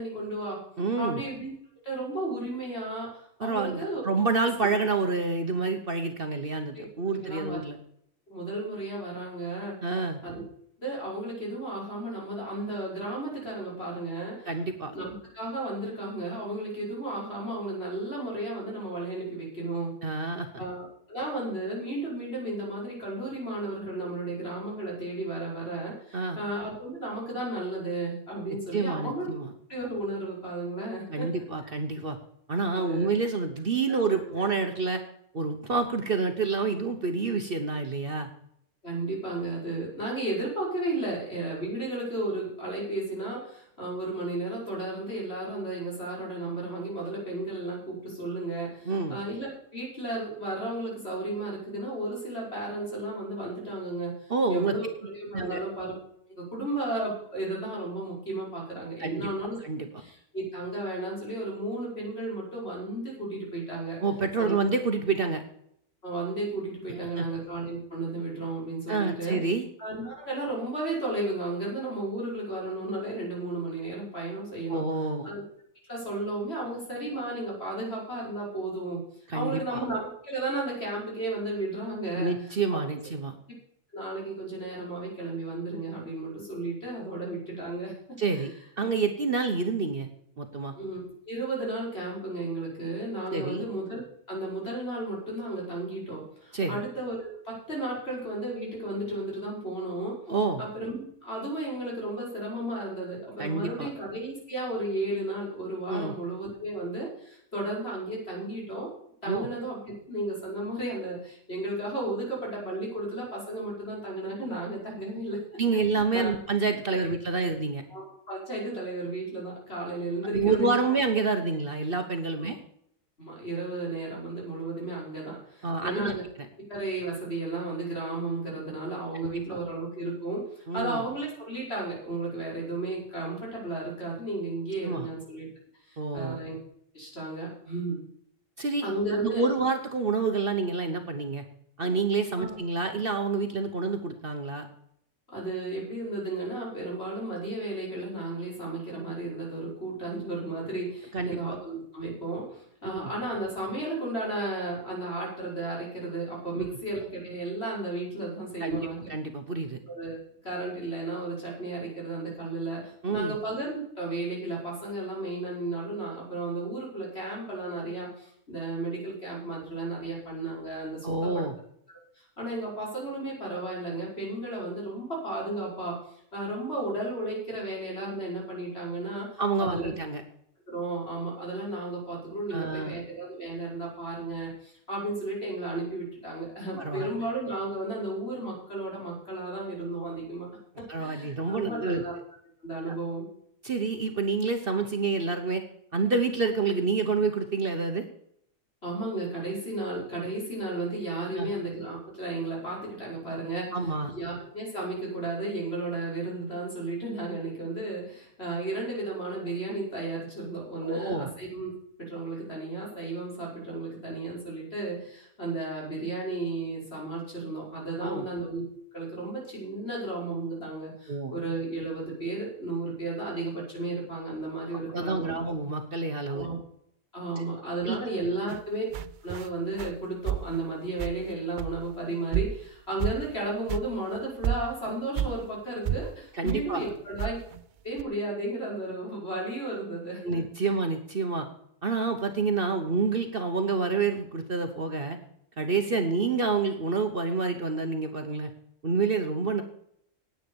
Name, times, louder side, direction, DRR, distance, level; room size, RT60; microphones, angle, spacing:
voice 1, 0.0-0.6 1.0-1.5 1.8-4.0 6.7-7.6 8.3-9.8 10.2-10.4 10.8-14.5 14.9-19.9 20.6-29.3 29.7-31.3 32.7-33.1 34.1-34.5 38.8-55.9 56.3-59.6 60.0-64.0 64.4-64.6 66.0-69.4 69.8-75.4 75.9-79.0 79.3-82.3 82.7-82.8 83.9-87.9 88.3-88.5 90.8-94.0 94.3-100.2 100.6-108.9 109.2-115.6 116.1-116.3 117.0-117.1 117.4-117.5 117.9-120.9 122.4-122.5 123.2-126.2 126.7-135.5 135.8-136.6 136.9-138.0 138.8-139.4 142.4-142.6 145.3-159.1 159.9-160.2 160.4-171.3 172.1-179.9 180.7-190.5 191.0-192.1 192.6-193.3 198.8-211.7 212.0-218.6 218.9-225.5 226.3-226.6 227.1-228.9 229.2-237.4 237.8-240.4, right 2 dB, 50° left, -4 dB, 5.8 m, -34 dB
voice 2, 0.8-1.2 3.4-7.8 9.8-10.2 14.5-14.9 20.0-20.6 26.1-26.4 28.7-29.5 31.1-32.2 32.5-35.0 35.3-38.3 48.9-49.2 54.3-54.7 55.3-55.6 59.0-59.3 59.6-59.9 64.0-65.4 67.0-67.2 68.9-69.6 74.7-75.3 79.3-79.8 82.2-83.3 88.2-90.1 90.4-90.7 93.3-93.7 96.5-96.8 100.3-100.6 103.4-103.9 105.9-106.1 109.3-109.5 115.6-117.8 120.3-122.6 125.6-126.2 129.2-129.6 130.7-131.0 134.8-135.1 136.0-136.4 138.6-138.8 139.2-141.4 141.8-144.7 151.1-151.5 152.9-153.1 156.5-156.7 158.6-159.8 163.0-163.4 171.0-171.5 179.4-180.2 182.5-183.0 186.8-187.1 190.9-192.0 193.6-195.6 195.9-198.0 201.3-201.5 203.7-204.2 210.8-211.3 218.0-218.3 221.1-221.4 224.9-226.5 227.4-227.5 227.8-228.0 236.3-236.8 240.2-241.5 241.8-245.2 245.6-248.5 248.8-249.6, right 4 dB, 45° right, 6 dB, 1.1 m, -28 dB
sound 1, 228.5-228.6 228.9-229.5 229.8-230.0 230.2-230.6 231.0-231.3 231.6-232.0 232.3-232.7 233.0-233.4 233.7-233.9 234.2-234.3 234.4-235.4 235.9-236.1 236.5-236.7 237.2-237.6 238.0-238.1, right 10 dB, 70° right, 0.4 m, -31 dB
9.8 x 9.2 x 7.0 m, 0.70 s
omnidirectional pair, 1.4 m